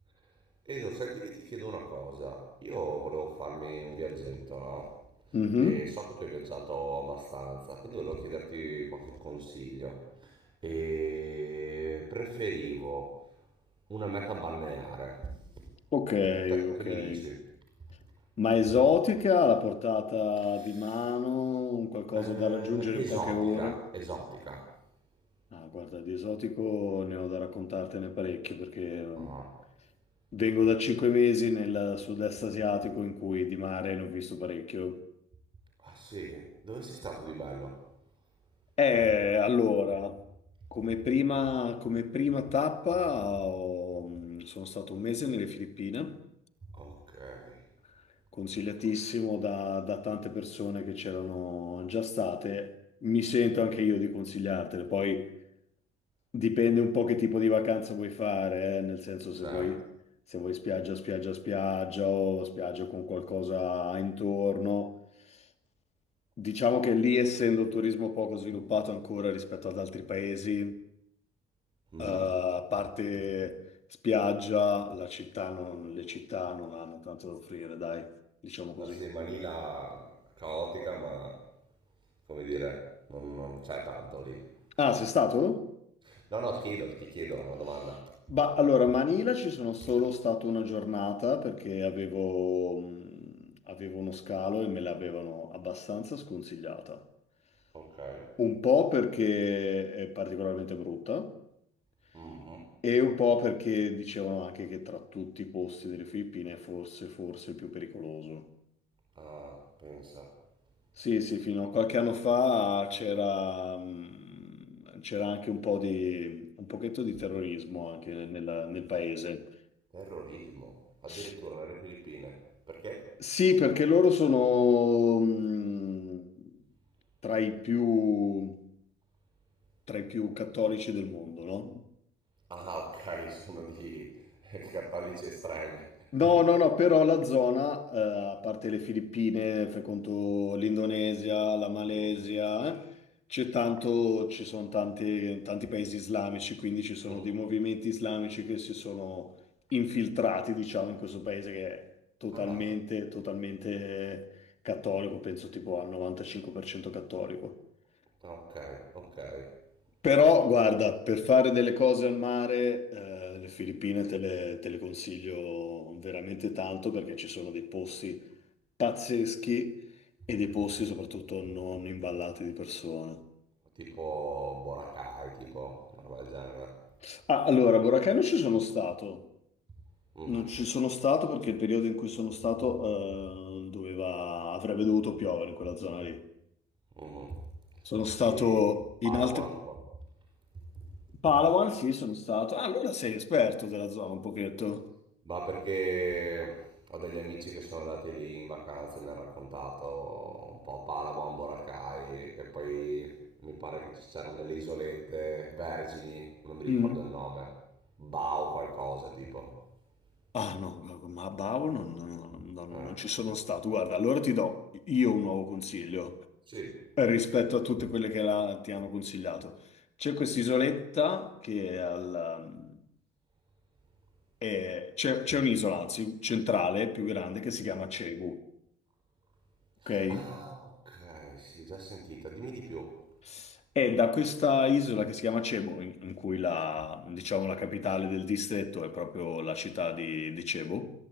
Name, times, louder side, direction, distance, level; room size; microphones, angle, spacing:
voice 1, 0.7-5.0 5.3-5.4 5.6-13.2 13.9-15.7 16.5-17.4 20.4-21.1 22.1-24.7 29.2-29.5 35.8-37.8 46.7-47.7 59.4-59.7 71.9-72.3 78.8-81.4 82.3-84.5 86.0-88.1 97.7-98.3 102.1-102.7 109.2-110.3 119.9-122.4 122.7-123.1 132.5-136.1 141.9-142.1 147.1-147.3 152.3-152.7 158.2-159.5 173.8-176.8 180.2-180.5 187.0-187.4 187.8-187.9 188.3-188.6 189.0-189.8 190.8-190.9 195.2-207.6 208.0-209.6 212.7-213.0 216.5-216.8 229.8-233.0, right 3 dB, 30° right, 5.3 m, -39 dB
voice 2, 5.3-5.8 15.9-17.3 18.4-23.8 25.5-29.3 30.3-35.0 38.8-40.2 40.7-46.2 48.3-52.7 53.0-55.3 56.3-59.8 60.3-64.9 66.4-70.8 72.0-73.6 74.0-78.1 78.4-79.0 84.8-85.6 88.3-93.3 93.7-97.0 98.4-101.3 102.8-108.5 111.0-119.5 121.1-121.3 123.2-126.5 127.2-128.6 129.9-131.8 136.1-142.8 143.3-149.3 149.7-151.8 152.2-154.2 154.6-157.5 160.0-168.2 168.8-169.7 170.3-173.2 177.0-179.2 180.3-186.2 187.8-189.4 191.2-194.8 206.7-207.0 210.3-214.6 214.9-216.1 217.0-219.6 220.0-222.8 224.4-228.4 229.9-230.2 233.3-240.9, left 6 dB, 40° left, 2.7 m, -30 dB
27.5 x 22.5 x 8.7 m
cardioid pair, 110°, 17 cm